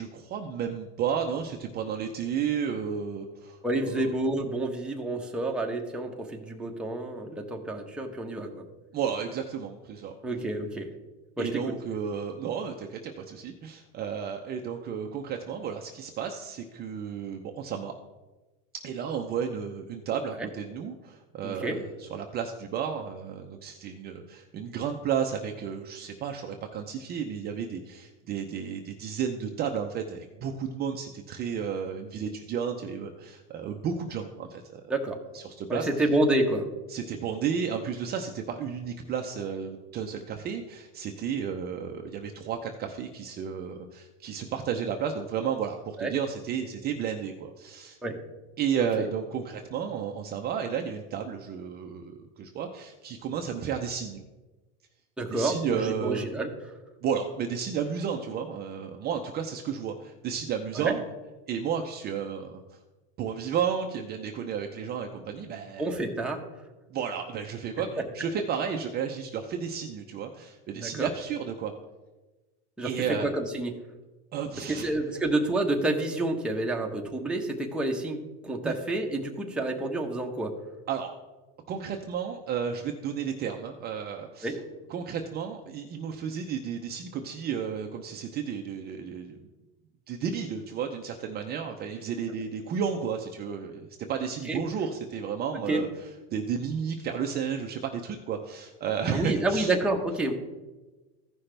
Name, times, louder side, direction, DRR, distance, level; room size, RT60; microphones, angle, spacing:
voice 1, 0.0-4.1 8.9-10.1 11.4-17.9 18.8-34.9 35.3-35.9 36.9-48.0 48.6-54.2 55.3-56.3 57.0-61.0 61.5-62.8 63.2-66.0 66.9-71.7 72.8-73.3 74.3-74.9 78.6-78.7 80.9-81.1 81.7-84.5 84.9-89.4 90.1-99.7, right 7 dB, 30° right, 3 dB, 0.6 m, -32 dB
voice 2, 3.6-8.6 10.2-10.9 11.4-11.7 20.4-20.5 21.4-21.8 34.9-35.2 35.7-36.7 46.0-46.1 48.0-48.2 49.0-49.1 55.2-56.5 60.7-60.9 65.8-66.4 67.8-67.9 70.7-71.1 72.8-72.9 73.2-73.7 74.6-78.2 78.4-80.5 84.4-84.6 94.5-94.6 95.5-95.8 99.1-100.3, right 2 dB, 5° right, 0 dB, 1.0 m, -29 dB
15.0 x 5.7 x 3.3 m, 1.1 s
supercardioid pair, 135°, 33 cm